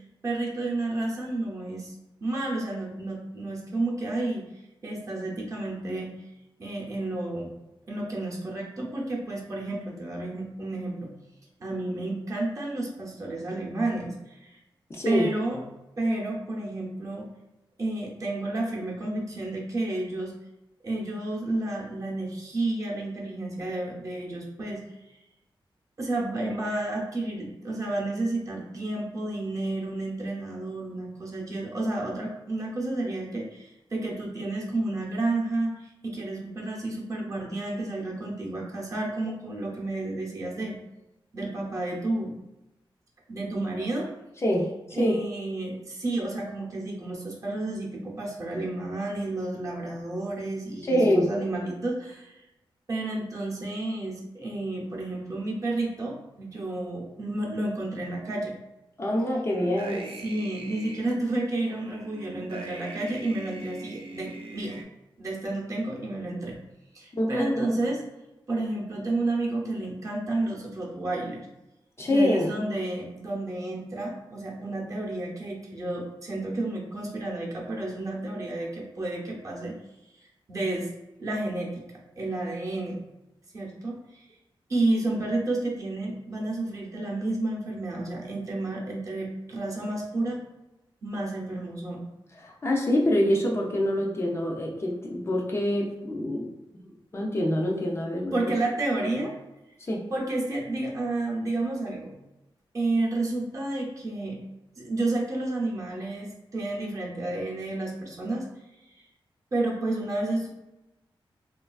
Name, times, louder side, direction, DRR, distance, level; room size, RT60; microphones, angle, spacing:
voice 1, 0.2-1.9 2.2-4.5 4.8-6.2 6.6-7.5 7.9-11.1 11.6-14.6 15.0-15.6 16.0-17.3 17.8-20.3 20.8-24.8 26.0-40.8 41.3-42.4 43.3-44.1 44.9-52.4 52.9-58.6 60.2-64.8 65.2-66.6 66.9-68.0 68.5-71.5 72.1-79.7 80.5-80.9 81.2-81.8 82.2-83.0 83.5-84.3 84.7-90.4 91.0-92.0 98.3-99.3 100.1-102.1 102.7-104.4 104.8-108.4 109.5-110.5, right 2 dB, 35° right, -3 dB, 0.6 m, -31 dB
voice 2, 14.9-15.3 44.4-45.2 50.8-51.3 59.0-60.0 67.1-67.8 72.0-72.5 92.4-96.5 97.1-98.4 99.8-100.0, left 1 dB, 30° left, -2 dB, 0.4 m, -25 dB
sound 1, 59.5-61.0 61.7-64.8, right 3 dB, 85° right, 0.4 m, -41 dB
3.1 x 2.3 x 2.3 m, 0.96 s
wide cardioid pair, 160°, 9 cm